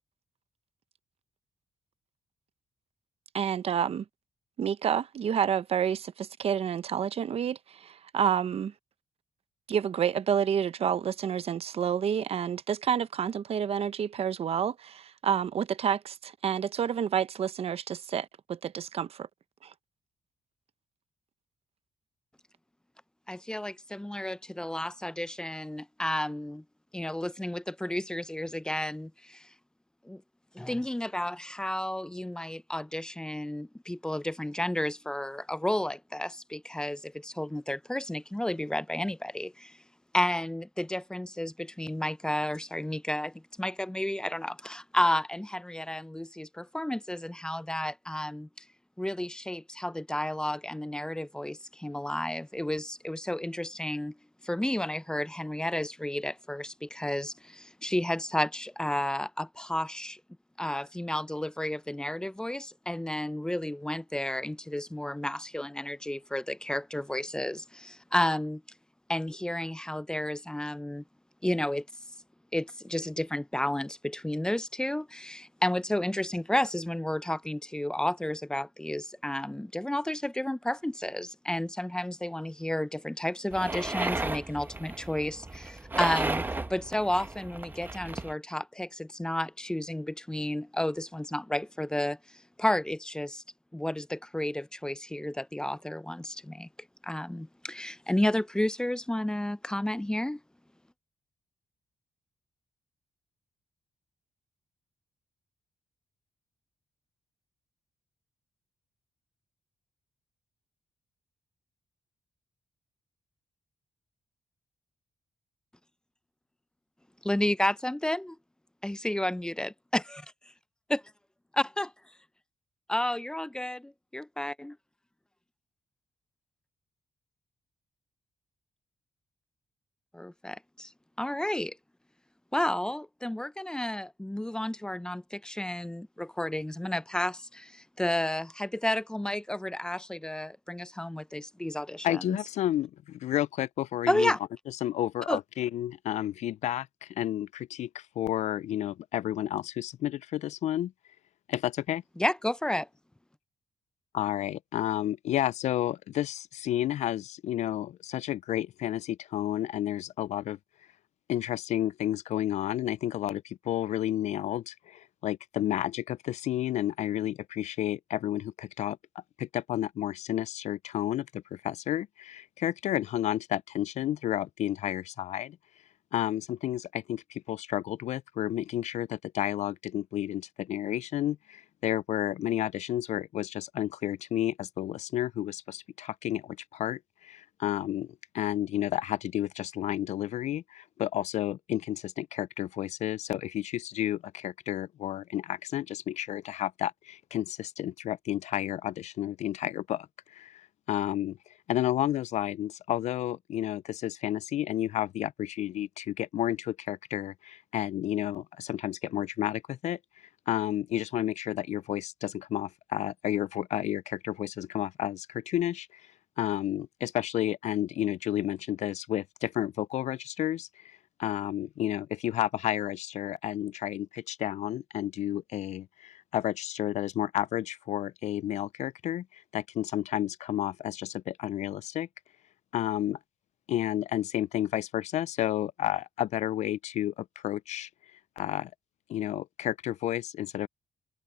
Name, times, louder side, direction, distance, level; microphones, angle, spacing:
voice 1, 3.3-4.0 4.6-8.7 9.7-19.3 19.6-19.7, right 8 dB, 60° right, 0.7 m, -29 dB
voice 2, 23.3-26.6 26.9-29.5 30.0-30.2 30.5-39.8 40.1-48.6 49.0-54.2 54.4-60.2 60.6-68.6 69.1-71.0 71.4-71.9 72.5-93.4 93.7-96.7 97.0-100.4 117.2-118.4 118.8-120.3 120.9-121.0 121.8-121.9 122.9-123.8 124.1-124.8 130.1-130.9 131.2-131.8 132.5-142.4 144.1-144.4 145.3-145.4 152.2-152.9, left 1 dB, 5° left, 0.6 m, -32 dB
sound 1, 83.5-88.3, right 2 dB, 15° right, 1.3 m, -34 dB
voice 3, 142.0-144.3 144.8-150.9 151.5-152.0 154.1-160.6 161.3-169.0 169.4-175.6 176.1-188.1 188.3-201.4 201.7-210.0 210.5-216.0 216.4-232.1 232.7-233.2 233.7-237.9 238.4-238.7 239.1-240.7, left 12 dB, 80° left, 0.4 m, -31 dB
cardioid pair, 100°, 12 cm